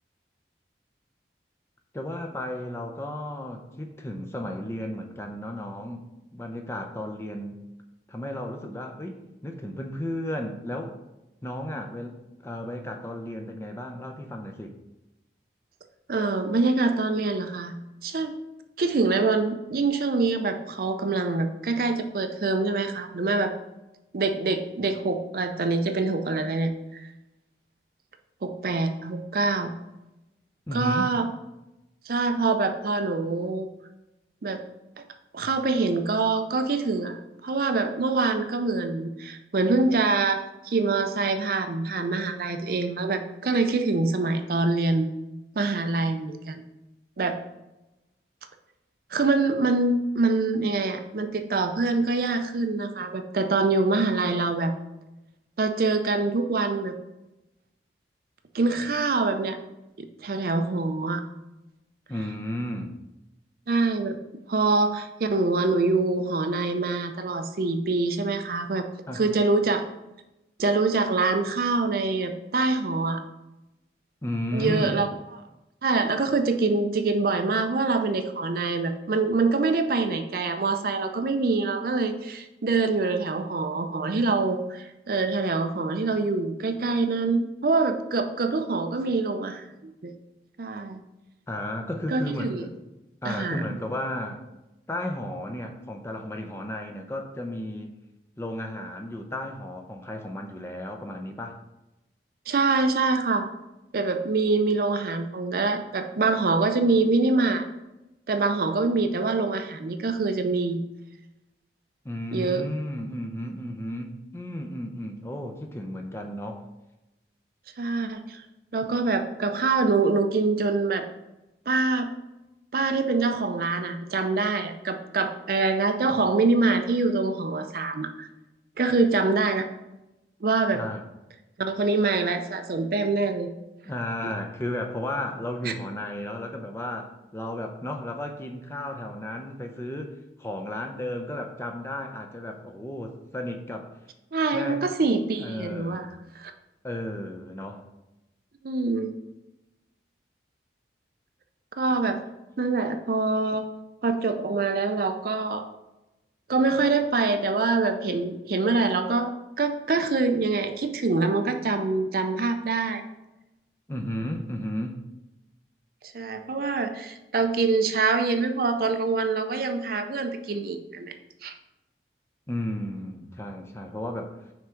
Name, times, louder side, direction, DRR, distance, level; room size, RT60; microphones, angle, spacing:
voice 1, 1.9-6.0 6.3-7.6 8.1-11.0 11.4-14.7 30.7-31.0 62.1-62.9 69.1-69.2 74.2-75.0 91.5-92.7 93.2-94.4 94.9-97.9 98.4-101.6 112.0-116.6 130.7-131.0 133.9-143.9 144.5-144.8 145.4-146.0 146.8-147.8 163.9-165.0 172.5-174.3, left 1 dB, 15° left, 4 dB, 0.5 m, -34 dB
voice 2, 16.1-17.7 18.0-18.3 18.8-23.5 24.1-27.0 28.4-29.7 30.7-31.3 32.1-33.7 34.4-34.6 35.3-37.2 37.4-45.1 45.6-46.6 47.2-47.4 49.1-54.7 55.6-57.0 58.5-59.6 60.0-61.2 63.7-64.2 64.5-68.9 69.1-69.8 70.6-73.2 74.5-75.1 75.8-90.1 90.6-91.0 92.1-92.7 93.2-93.6 102.5-103.5 103.9-107.6 108.3-110.8 112.3-112.7 117.8-118.4 118.7-121.1 121.7-122.1 122.7-128.3 128.8-129.7 130.4-130.8 131.6-133.5 135.6-135.7 144.3-146.1 146.4-146.5 148.6-149.1 151.8-152.2 152.6-153.7 154.0-155.6 156.5-163.0 166.1-171.1 171.4-171.5, right 3 dB, 55° right, 8 dB, 0.5 m, -25 dB
6.1 x 3.6 x 4.4 m, 0.95 s
head